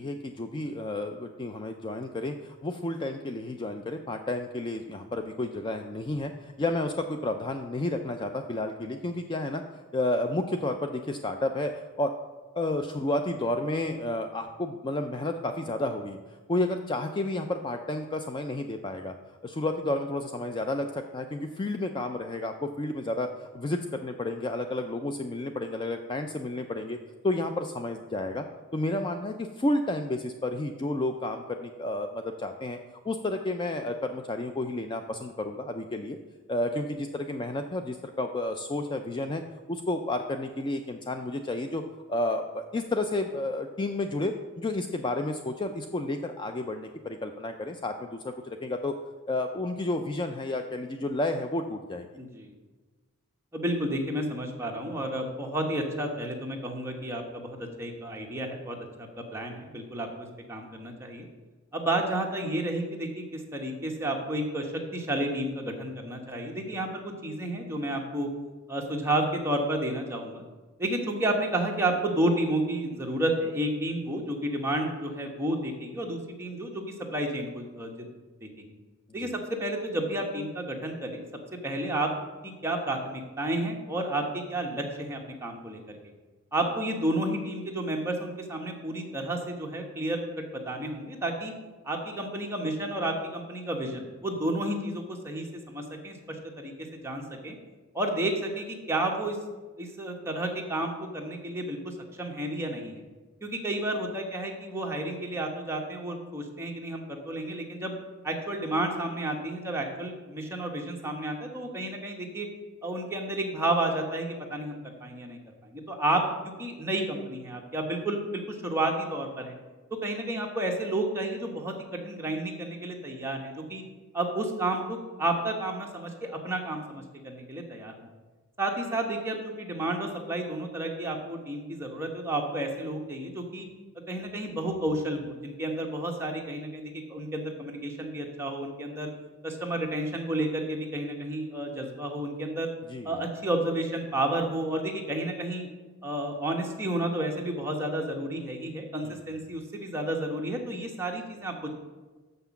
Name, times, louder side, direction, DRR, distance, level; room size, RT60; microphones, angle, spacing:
voice 1, 0.0-12.1 12.6-16.2 16.5-19.1 19.4-27.0 27.2-28.5 28.7-32.8 33.1-36.2 36.5-39.4 39.7-41.8 42.1-48.9 49.3-52.0 79.2-79.3 142.9-143.1 149.0-149.2, left 2 dB, 20° left, 6 dB, 0.3 m, -31 dB
voice 2, 52.2-52.5 53.5-61.3 61.7-68.3 68.7-70.4 70.8-76.8 77.1-77.9 78.4-78.5 79.1-81.2 81.6-82.1 82.4-86.0 86.5-91.5 91.8-97.6 97.9-99.4 99.8-103.0 103.4-108.0 108.2-112.5 112.8-119.5 120.0-123.8 124.1-127.9 128.6-133.7 134.1-139.1 139.4-142.7 143.0-145.7 146.0-151.7, right 1 dB, 10° right, 0 dB, 1.1 m, -31 dB
6.6 x 5.8 x 7.1 m, 1.3 s
head